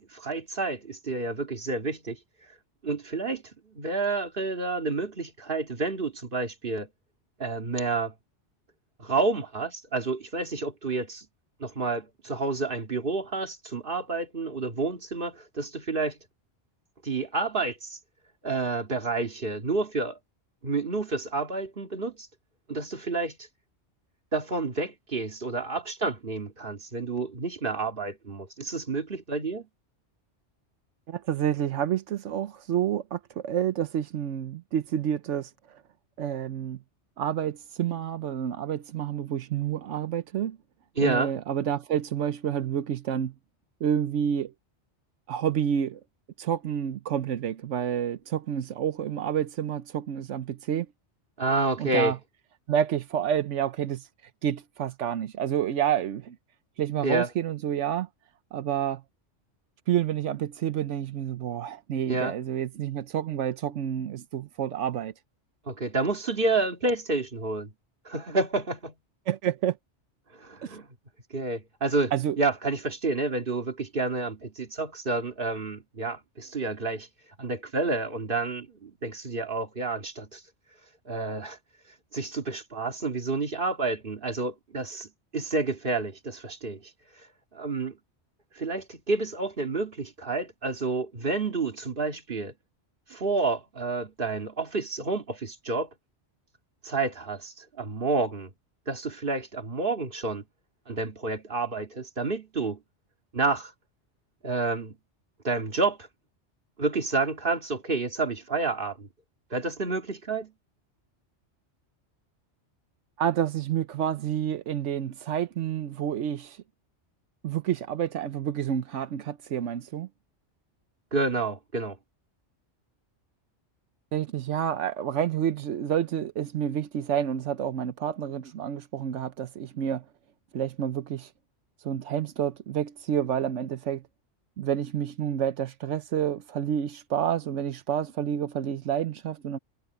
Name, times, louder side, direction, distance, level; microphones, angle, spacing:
voice 1, 0.0-2.2 2.8-6.9 7.4-8.1 9.0-11.3 11.6-16.2 17.0-18.0 18.4-20.2 20.6-22.3 22.7-23.4 24.3-29.7 41.0-41.3 51.4-52.1 57.0-57.3 62.1-62.3 65.7-67.7 68.0-68.9 70.3-70.9 71.3-72.1 72.4-77.1 77.4-80.4 81.1-81.6 82.1-86.9 87.5-88.0 88.5-92.5 93.1-95.9 96.8-98.5 98.9-100.4 100.9-102.8 103.3-103.7 104.4-105.0 105.4-106.0 106.8-109.1 109.5-110.5 121.1-122.0, right 3 dB, 50° right, 2.4 m, -29 dB
voice 2, 31.1-35.8 36.2-36.8 37.2-40.6 41.0-43.3 43.8-44.5 45.3-46.0 46.4-50.9 51.8-52.2 52.7-54.1 54.4-56.4 56.8-58.1 58.5-59.0 59.9-65.1 69.3-69.8 70.6-70.8 72.1-72.4 113.2-116.6 117.4-120.1 124.1-130.0 130.5-131.3 131.8-134.0 134.6-139.6, right 9 dB, 90° right, 1.1 m, -29 dB
omnidirectional pair, 1.2 m